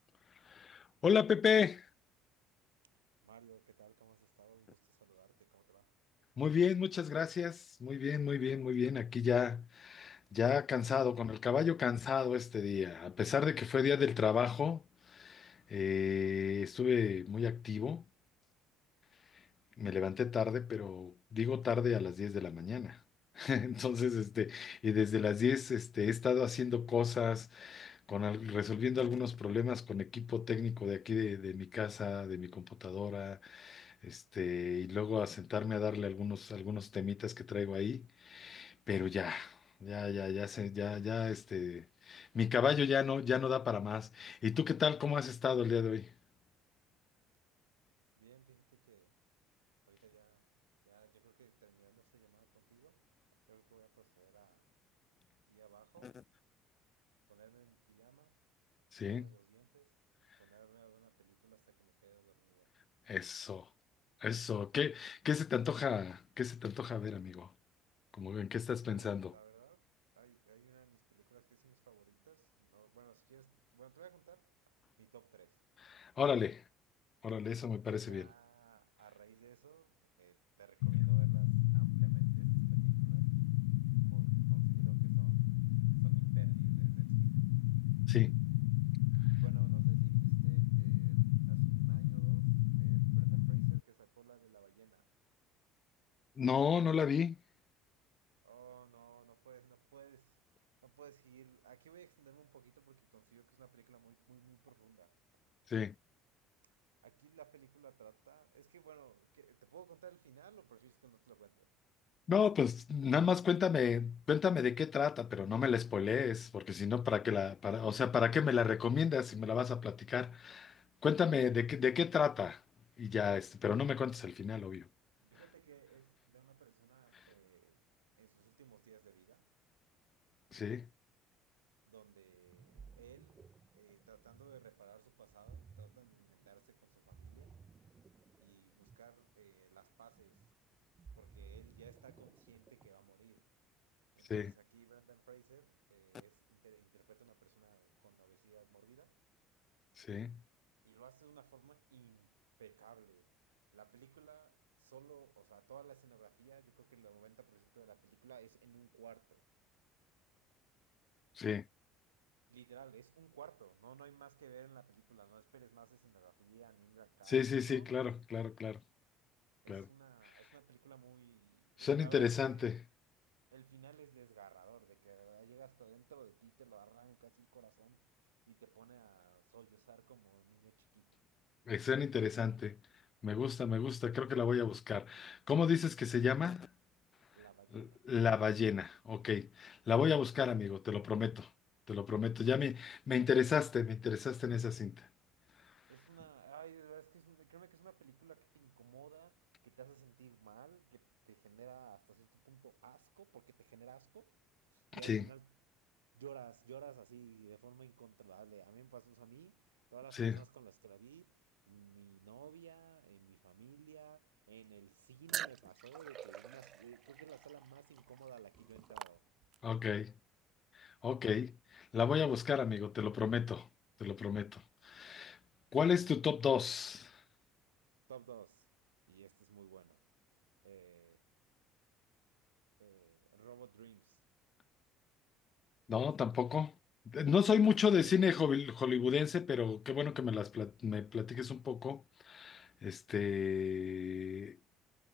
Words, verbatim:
Hola, Pepe. Mario, ¿qué tal? ¿Cómo has estado? Un gusto saludarte, ¿cómo te va? Muy bien, muchas gracias. Muy bien, muy bien, muy bien. Aquí ya, ya cansado, con el caballo cansado este día. A pesar de que fue día del trabajo, eh, estuve muy activo. Me levanté tarde, pero digo tarde a las diez de la mañana. Entonces, este, y desde las diez, este, he estado haciendo cosas, con al- resolviendo algunos problemas con equipo técnico de aquí de, de mi casa, de mi computadora, este, y luego a sentarme a darle algunos, algunos temitas que traigo ahí. Pero ya, ya, ya, ya sé, ya, ya, este, mi caballo ya no, ya no da para más. ¿Y tú qué tal? ¿Cómo has estado el día de hoy? Bien, fíjate que ahorita ya, ya yo creo que terminando esta llamada contigo, yo creo que voy a proceder a aquí abajo, ponerme en pijama, cepillarme Sí, los dientes y ponerme a ver una película hasta que me quede dormido. eso, eso. ¿Qué, qué se te antoja, qué se te antoja ver, amigo? ¿Cómo en qué estás pensando? La verdad, hay, hay una de mis películas que es de mis favoritas. No, bueno, si quieres, bueno, te voy a contar mi top tres. Órale, órale, eso me Y parece bien. ya a raíz de eso, eh, te recomiendo verlas ampliamente esas películas porque considero que son, son imperdibles del cine. Sí. Bueno, no sé si viste eh, hace un año o dos eh, Brendan Fraser que sacó la de la ballena. No, no la vi. Oh, no, no puedes, no puedes, no puedes ir. Aquí voy a extenderme un poquito porque considero que es una película muy, muy, muy profunda. Sí. Aquí la película trata, es que bueno, ¿qué- ¿te puedo contar el final o prefieres que no te lo cuente? No, pues nada más cuéntame, cuéntame de qué trata, pero no me la spoilees, porque si no, ¿para qué la, para, o sea, ¿para qué me la recomiendas si me la vas a platicar? Cuéntame de qué, de qué trata y ya, este, pero no me cuentes el final, obvio. Fíjate que es de una persona eh, en sus últimos días de vida, Sí, donde él, eh, tratando de reparar su pasado, trata de enmendarse con su familia y buscar eh, las paces, porque él ya está consciente que va a morir. sí, Entonces aquí Brendan Fraser eh, es, inter- interpreta a una persona con obesidad mórbida sí, y lo hace de una forma impecable. La película solo, o sea, toda la escenografía, yo creo que el noventa por ciento de la película es en un cuarto. sí, Literal, es un cuarto, no, no hay más que ver en la película, no esperes más escenografía, ni un gran sí, cast, sí, sí, no. claro, claro, claro, Es claro. una, es una película muy... Y Suena la verdad el, interesante. el final es desgarrador, de que de verdad llega hasta dentro de ti, te lo arranca así el corazón y te pone a sollozar como niño chiquito. Eh, Suena interesante. Me gusta, me gusta, creo que la voy a buscar. ¿Cómo dices que se llama? La ballena. La ballena, ok. La voy a buscar, amigo, te lo prometo, te lo prometo. Ya me, me interesaste, me interesaste en esa cinta. Es una, ay, de verdad es que es una- créeme que es una película que te incomoda, que te hace sentir mal, que te genera hasta cierto punto asco, porque te genera asco, pero al Sí, final lloras, lloras así de forma incontrolable. A mí me pasó eso a mí, todas las sí, personas con las que la vi, mi novia, en mi familia, en el cine me pasó de que una, eh, creo que es la sala más incómoda a la que yo he entrado. ok, ok. La voy a buscar, amigo, te lo prometo, te lo prometo. ¿Cuál es tu top dos? Top dos y este es muy bueno. Eh, eh, Robot Dreams. No, tampoco. No soy mucho de cine holly- hollywoodense, pero qué bueno que me las plat- me platiques un poco. Este,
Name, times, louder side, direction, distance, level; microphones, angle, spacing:
voice 1, 0.5-1.9 6.4-14.8 15.1-18.0 19.8-23.0 23.3-46.1 56.0-56.1 58.9-59.3 63.1-63.6 64.2-67.5 68.2-69.3 75.9-76.6 77.2-78.3 88.1-88.3 96.4-97.4 105.7-105.9 112.3-120.7 121.0-122.6 123.0-124.9 130.5-130.9 144.3-144.5 150.0-150.4 161.4-161.6 167.3-168.8 169.7-169.8 171.8-172.8 181.7-182.8 183.2-186.7 187.7-191.5 191.9-195.1 205.1-205.2 210.2-210.3 219.6-220.1 220.8-223.7 224.0-225.4 225.7-227.2 235.9-236.7 237.1-244.6, left 7 dB, 35° left, 1.3 m, -33 dB
voice 2, 3.2-5.9 48.2-49.2 49.9-50.5 50.9-53.0 53.5-54.7 55.5-56.2 57.3-58.3 59.0-60.0 60.4-62.7 68.9-69.8 70.2-74.5 75.0-75.6 77.8-83.3 84.1-87.4 89.3-95.1 98.4-100.4 100.8-105.1 107.0-111.7 121.2-121.5 125.2-127.8 128.2-129.5 131.9-133.5 133.7-137.6 138.4-140.4 141.2-143.5 144.2-149.2 150.8-152.3 152.6-153.3 153.7-159.4 162.5-168.1 169.6-172.7 173.5-178.1 178.5-181.2 187.3-188.0 192.5-192.7 195.9-204.4 204.7-205.6 206.1-219.3 228.1-228.7 229.1-230.0 230.6-231.2 232.8-234.2 237.5-238.5, right 9 dB, 75° right, 7.4 m, -58 dB
sound 1, 80.8-93.8, left 24 dB, 65° left, 0.7 m, -31 dB
Ocean, 132.3-143.1, right 6 dB, 30° right, 5.4 m, -58 dB
sound 2, 215.3-219.8, right 11 dB, 45° right, 1.9 m, -46 dB
figure-of-eight pair, 55°, 0 cm